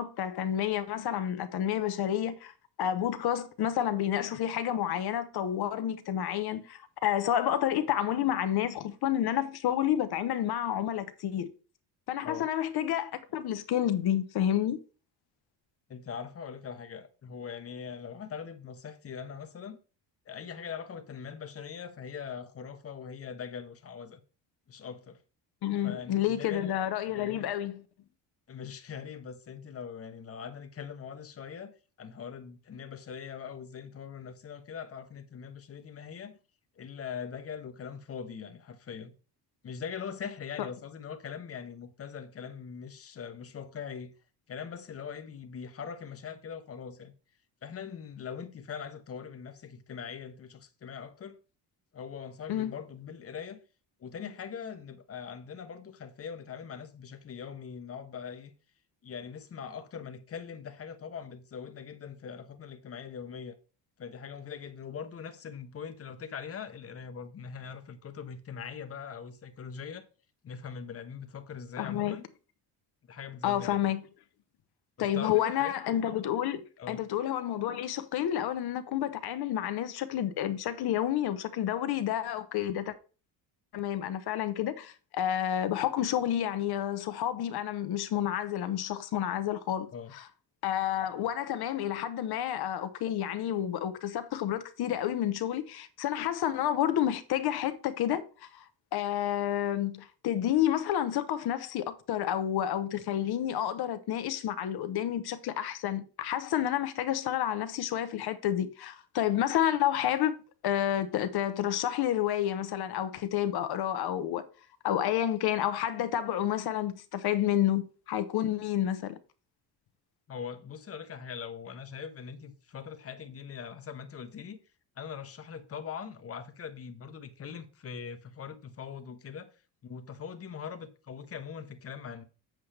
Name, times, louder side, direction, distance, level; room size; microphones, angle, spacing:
voice 1, 0.0-2.5 2.8-11.5 12.1-14.8 25.6-27.8 40.6-40.7 52.5-52.7 71.8-72.2 73.4-74.0 75.0-76.6 76.9-83.0 83.7-90.2 90.6-98.6 98.9-110.3 110.6-114.4 114.8-119.2, left 11 dB, 60° left, 0.9 m, -30 dB
voice 2, 15.9-19.8 20.3-24.2 24.7-25.2 25.8-26.6 27.1-27.5 28.5-36.4 36.8-39.1 39.6-44.1 44.5-47.1 47.6-51.4 51.9-53.6 54.0-58.5 59.0-63.6 64.0-70.1 70.4-72.2 73.0-73.8 75.0-75.7 76.8-77.0 89.9-90.1 120.3-124.6 125.0-129.5 129.8-132.2, left 7 dB, 35° left, 0.9 m, -42 dB
8.5 x 7.6 x 3.3 m
cardioid pair, 155°, 42 cm